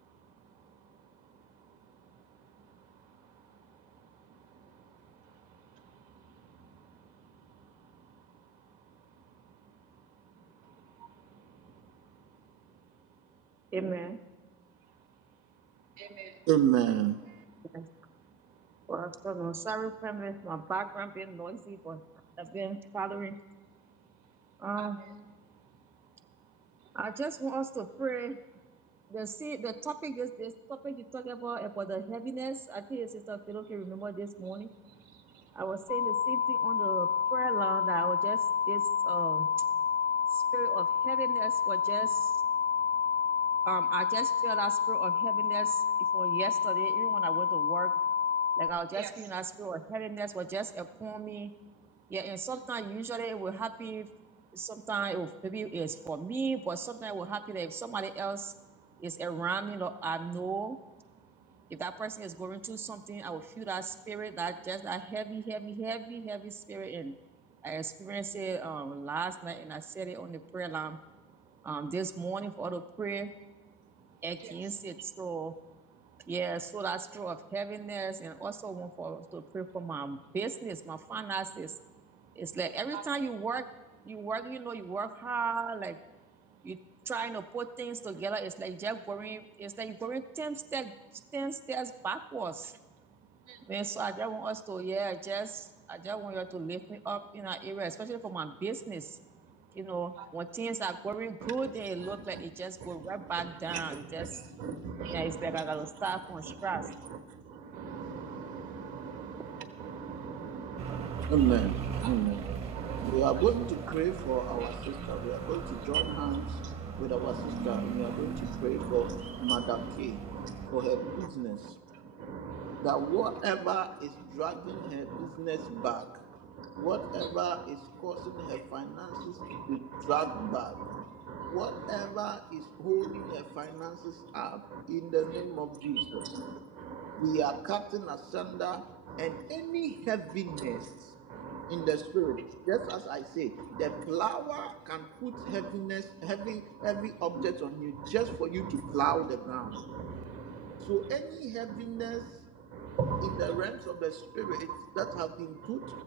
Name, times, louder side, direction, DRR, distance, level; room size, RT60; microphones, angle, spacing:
voice 1, 0.0-13.7 14.5-16.5 17.6-18.9 21.5-22.6 23.7-25.1 25.4-27.0 28.8-29.2 32.8-32.9 34.4-35.6 36.6-37.0 37.3-37.4 39.3-39.4 39.7-40.6 42.5-43.7 46.1-46.4 48.3-48.6 48.9-49.1 51.2-52.2 52.5-52.6 54.2-54.9 58.8-59.2 61.1-61.8 62.6-63.7 66.9-67.7 70.5-70.6 71.3-71.7 73.7-76.3 79.1-79.7 81.9-82.6 82.9-83.3 84.1-84.3 86.4-87.0 89.6-89.8 93.0-93.7 95.9-96.2 96.9-97.0 99.2-100.6 101.4-123.4 123.8-137.6 138.1-142.9 143.3-144.3 144.6-151.1 151.6-153.6 154.0-156.0, right 6 dB, 60° right, 8 dB, 1.3 m, -45 dB
voice 2, 13.7-14.2 17.7-17.9 18.9-22.0 22.4-23.4 24.6-25.0 26.9-28.4 29.1-34.7 35.5-38.4 38.7-39.5 40.3-42.3 43.6-45.8 46.1-47.9 48.6-51.5 52.1-54.1 54.5-58.5 59.0-60.8 61.7-67.2 67.6-71.0 71.6-73.3 74.2-75.5 76.3-81.7 82.4-83.7 84.0-86.0 86.6-86.8 87.1-90.9 91.3-92.7 93.7-99.2 99.7-104.3 105.1-106.8, right 5 dB, 15° right, 10 dB, 0.4 m, -36 dB
voice 3, 16.5-17.4 111.3-111.8 112.0-112.4 113.0-116.4 117.0-119.1 119.4-120.2 120.7-121.6 122.8-126.0 126.8-129.3 129.7-130.8 131.5-134.6 134.9-136.0 137.2-138.8 139.2-140.8 141.7-142.4 142.7-149.8 150.8-152.2 153.4-154.7 155.0-156.0, right 11 dB, 80° right, 9 dB, 0.5 m, -32 dB
sound 1, 35.9-48.7, left 7 dB, 55° left, 0.8 m, -28 dB
sound 2, 110.8-120.7, right 6 dB, 40° right, 1.0 m, -38 dB
14.5 x 14.0 x 3.3 m, 1.2 s
cardioid pair, 145°, 15 cm